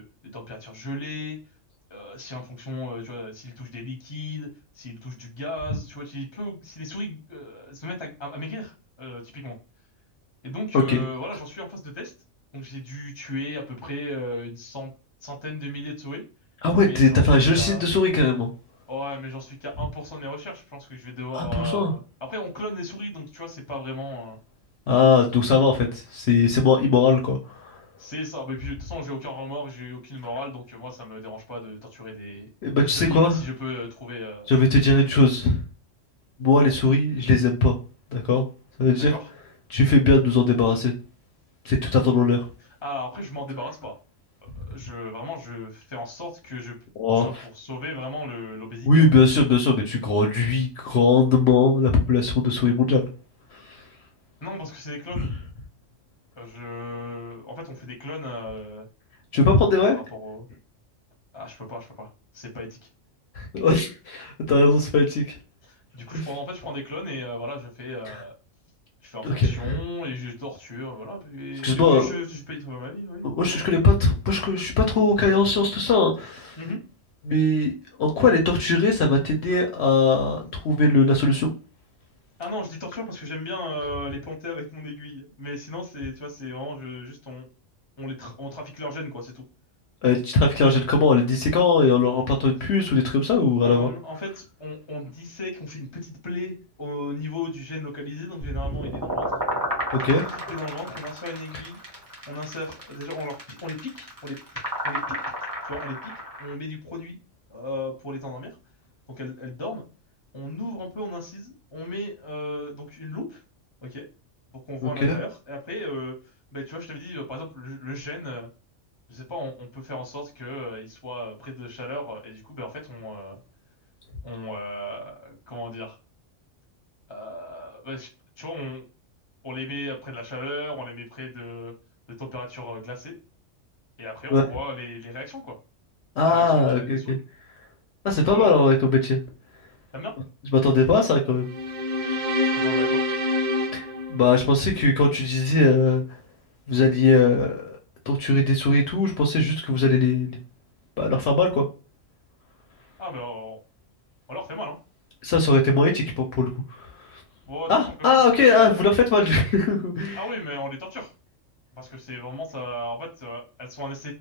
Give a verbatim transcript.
des températures gelées, euh, si en fonction, euh, tu vois, s'il touche des liquides, s'il touche du gaz, tu vois, si, si les souris euh, se mettent à, à, à maigrir, euh, typiquement. Et donc, Ok. euh, voilà, j'en suis en phase de test. Donc j'ai dû tuer à peu près euh, une cent- centaine de milliers de souris. Ah ouais, Mais t'es- t'as j'en fait un suis génocide de qu'à... souris carrément. Ouais, mais j'en suis qu'à un pour cent de mes recherches. Je pense que je vais Un pour devoir... euh, cent. Après, on clone des souris, donc tu vois, c'est pas vraiment... euh, Ah, donc ça va en fait. C'est c'est moins immoral quoi. C'est ça. Mais puis, de toute façon, j'ai aucun remords, j'ai aucune morale, donc euh, moi, ça me dérange pas de torturer des, Et bah tu des sais souris quoi? si je peux euh, trouver... euh, Je vais te dire une chose. Moi, les souris, je les aime pas. D'accord? Ça veut dire, D'accord? tu fais bien de nous en débarrasser. C'est tout à ton honneur. Ah, après, je m'en débarrasse pas. Euh, Je, vraiment, je fais en sorte que je... Tu Oh. vois, pour sauver vraiment le- l'obésité. Oui, bien sûr, bien sûr, mais tu réduis grandement la population de souris mondiale. Non, parce que c'est des clones. Euh, Je... En fait, on fait des clones euh, Tu veux pas prendre des par vrais? rapport au... Ah, je peux pas, je peux pas. C'est pas éthique. Ouais, t'as raison, c'est pas éthique. Du coup, je prends, en fait, je prends des clones et euh, voilà, je fais, euh, je fais en Ok. fonction et je torture, voilà. Et depuis, Excuse-moi, je, je paye ma vie, oui. moi je, je connais pas, tr- moi, je, je suis pas trop calé en sciences, tout ça, hein. Mhm. Mais en quoi les torturer, ça va t'aider à trouver le- la solution? Ah non, je dis torture parce que j'aime bien euh, les planter avec mon aiguille. Mais sinon, c'est, tu vois, c'est vraiment je- juste on, on les tra- on trafique leurs gènes, quoi, c'est tout. Euh, tu trafiques l'argent comment? En les disséquant et en leur implantant une puce ou des trucs comme ça ou rien à voir? En, en fait, on, on dissèque, on fait une petite plaie au niveau du gène localisé, donc généralement il est dans le ventre. Ok. On fait une petite plaie dans le ventre, on insère une aiguille, on insère, déjà on, leur, on les pique, on les, on les pique, tu vois, on les pique, on met du produit euh, pour les endormir, donc elles, elles dorment, on ouvre un peu, on incise, on met euh, donc une loupe, ok, pour qu'on voit à Ok. l'intérieur, et après, euh, bah, tu vois, je t'avais dit, euh, par exemple, le, le gène, euh, je sais pas, on, on peut faire en sorte qu'il soit près de chaleur, euh, et du coup, bah, en fait, on, euh, on, euh, comment dire, euh, bah, tu vois, on, on les met près de la chaleur, on les met près de, de températures euh, glacées, et après on Ouais. voit les, les réactions, quoi. Les réactions du Ah, ok, gène des ok. souris. Ah, c'est pas mal en Voilà. vrai comme métier. T'aimes bien? Je m'attendais pas à ça quand même. Tu t'attendais à quoi? Bah, je pensais que quand tu disais euh, vous alliez euh, torturer des souris et tout, je pensais juste que vous allez les, les- bah, leur faire mal quoi. Ah, bah, on, on leur fait mal, hein. Ça, ça aurait été moins éthique pour, pour le coup. Bon, Ah, disons que ah, ok, ah, vous leur faites mal du coup. Ah oui, mais on les torture. Parce que c'est vraiment ça. En fait, euh, elles sont un essai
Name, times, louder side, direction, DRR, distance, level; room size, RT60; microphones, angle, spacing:
voice 1, 0.0-1.4 1.9-9.6 10.4-12.1 12.5-14.9 15.2-16.2 16.8-17.8 18.9-24.4 28.0-32.5 32.8-34.5 39.0-39.3 42.8-44.0 44.4-46.8 47.1-49.1 54.4-55.3 56.4-58.9 59.8-60.5 61.3-62.8 64.2-64.3 65.7-68.3 69.0-73.6 76.6-76.8 80.4-80.5 82.4-87.5 88.0-89.4 93.6-99.3 99.9-101.8 102.3-104.4 104.8-105.2 105.6-106.1 106.4-107.2 107.5-108.6 109.1-109.9 110.3-113.4 113.8-114.1 114.7-116.1 116.5-118.5 119.1-123.4 124.2-126.0 127.1-128.1 128.4-128.9 129.4-131.7 132.1-133.2 134.0-135.6 136.2-137.2 138.3-138.5 139.9-140.1 142.5-143.0 153.0-153.6 154.3-154.8 157.5-158.8 160.2-161.1 161.7-164.1, left 1 dB, 25° left, 1 dB, 0.7 m, -35 dB
voice 2, 16.6-18.5 21.3-21.9 24.9-27.8 32.6-33.4 34.5-35.6 36.4-37.8 38.1-38.4 38.8-39.1 39.7-40.9 41.6-42.4 47.0-47.4 48.9-53.1 53.5-53.8 59.3-60.0 63.4-65.3 66.1-66.3 69.2-69.8 71.6-72.1 73.2-76.6 77.3-77.7 78.0-81.5 90.0-93.9 100.0-100.3 114.8-115.2 134.3-134.4 136.2-137.2 138.0-139.2 140.5-141.5 143.7-146.0 146.7-147.8 148.1-150.4 151.0-151.7 155.2-157.2 157.7-160.2, left 3 dB, 65° left, 2 dB, 0.8 m, -20 dB
sound 1, 98.4-106.5, equal, 20° right, 0.6 m, -31 dB
sound 2, 141.5-144.9, left 1 dB, 65° right, 0.4 m, -26 dB
2.3 x 2.2 x 2.8 m, 0.34 s
omnidirectional pair, 1.3 m